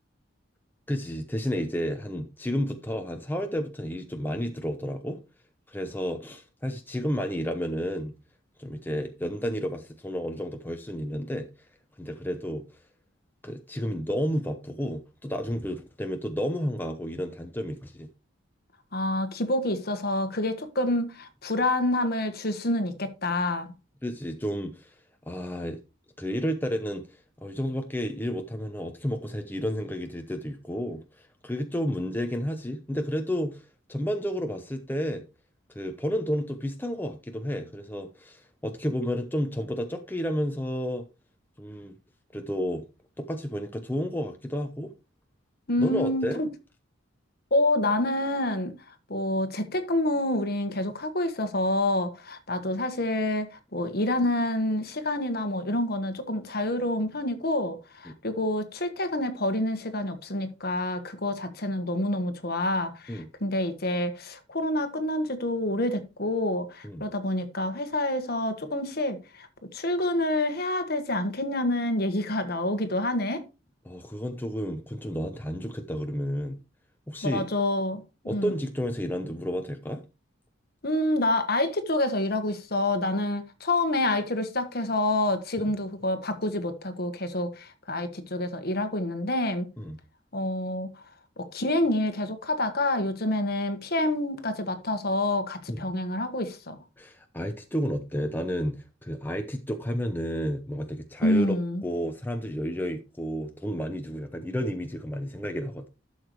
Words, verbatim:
그지. 대신에 이제 한 지금부터 한 사월 달부터는 일이 좀 많이 들어오더라고. 그래서 사실 지금 많이 일하면은 좀 이제 연 단위로 봤을 때 돈을 어느 정도 벌 수는 있는데, 근데 그래도 그 지금 너무 바쁘고 또 나중 되면 또 너무 한가하고 이런 단점이 있지. 아, 기복이 있어서 그게 조금 불안함을 줄 수는 있겠다. 그렇지. 좀, 아, 그 일월 달에는 어, 이 정도밖에 일 못하면 어떻게 먹고 살지 이런 생각이 들 때도 있고, 그게 좀 문제긴 하지. 근데 그래도 전반적으로 봤을 때 그 버는 돈은 또 비슷한 것 같기도 해. 그래서 어떻게 보면은 좀 전보다 적게 일하면서 좀 그래도 똑같이 보니까 좋은 것 같기도 하고. 너는 음, 어때? 좀 어, 나는 뭐 재택근무 우린 계속 하고 있어서 나도 사실 뭐 일하는 시간이나 뭐 이런 거는 조금 자유로운 편이고 응, 그리고 출퇴근에 버리는 시간이 없으니까 그거 자체는 너무너무 좋아. 응, 근데 이제 코로나 끝난 지도 오래됐고 응, 그러다 보니까 회사에서 조금씩 뭐 출근을 해야 되지 않겠냐는 얘기가 나오기도 하네. 어, 그건 조금, 그건 좀 너한테 안 좋겠다, 그러면. 혹시 맞아. 어떤 음. 직종에서 일하는지 물어봐도 될까? 음, 나 아이티 쪽에서 일하고 있어. 나는 처음에 아이티로 시작해서 응, 지금도 그걸 바꾸지 못하고 계속 그 아이티 쪽에서 일하고 있는데, 응, 어, 뭐 기획 일 계속 하다가 요즘에는 피엠까지 맡아서 같이 응. 병행을 하고 있어. 아이티 쪽은 어때? 나는 그 아이티 쪽 하면은 뭔가 되게 음. 자유롭고 사람들이 열려 있고 돈 많이 주고 약간 이런 이미지가 많이 생각이 나거든.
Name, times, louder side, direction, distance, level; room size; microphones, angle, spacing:
voice 1, 0.9-5.2 5.7-8.1 8.6-11.5 12.0-12.6 13.4-18.1 24.0-24.9 25.3-25.8 26.2-35.2 35.7-41.1 41.6-41.9 42.3-42.8 43.2-44.9 45.8-46.4 63.1-63.3 66.8-67.0 73.8-76.6 77.1-77.5 78.3-80.0 85.6-85.7 89.8-90.0 95.7-95.9 97.0-101.5 101.8-105.9, equal, 10° left, 0.8 m, -31 dB
voice 2, 18.9-23.7 45.7-46.5 47.5-69.5 69.7-73.4 77.2-78.0 78.3-78.5 80.8-89.7 90.3-91.0 91.4-96.8 101.2-101.8, left 1 dB, 50° left, 1.4 m, -27 dB
12.0 x 6.8 x 3.1 m
head